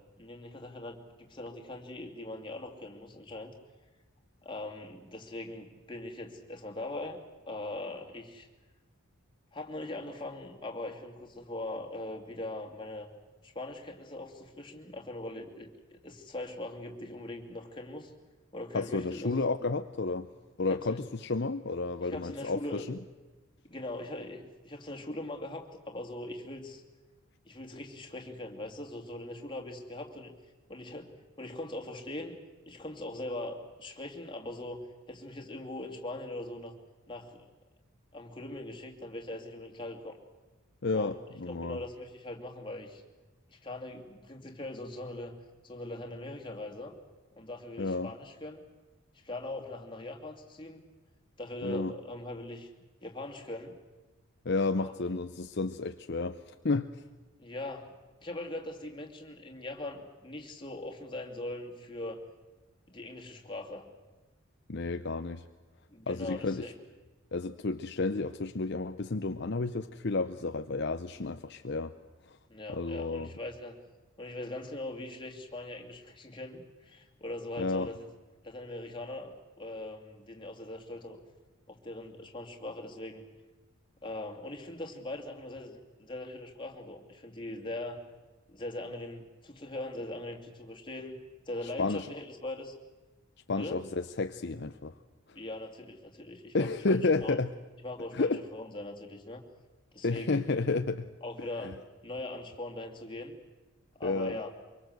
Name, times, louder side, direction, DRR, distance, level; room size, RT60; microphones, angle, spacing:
voice 1, 0.2-3.5 4.4-7.2 7.5-8.5 9.5-13.1 13.4-18.1 18.5-19.5 20.7-21.0 22.0-22.8 23.7-26.8 27.5-30.3 30.7-31.1 31.4-32.4 32.7-34.8 35.1-36.7 37.1-37.5 38.1-40.2 40.9-41.2 41.5-43.0 43.5-45.3 45.6-46.9 47.4-48.7 49.2-50.8 51.4-52.7 53.0-53.8 54.7-54.9 57.4-58.0 58.2-62.2 62.9-63.9 65.9-66.7 72.5-73.8 74.2-78.1 78.4-79.3 79.6-81.2 81.7-83.3 84.0-88.0 88.5-91.2 91.5-92.8 93.6-93.8 95.3-97.4 97.8-99.4 99.9-100.4 101.2-101.7 102.0-103.4 103.9-104.5, left 1 dB, 25° left, 1 dB, 2.6 m, -41 dB
voice 2, 18.7-20.3 20.6-23.0 40.8-41.8 47.8-48.1 51.6-51.9 54.4-56.4 56.6-56.9 64.7-65.4 66.1-66.6 67.3-71.9 72.3-72.4 72.7-73.3 77.6-77.9 91.8-92.1 93.5-94.9 96.5-97.5 98.1-98.4 100.0-101.1 101.6-101.7 104.0-104.4, left 3 dB, 55° left, 8 dB, 0.7 m, -31 dB
24.5 x 23.5 x 8.0 m, 1.2 s
head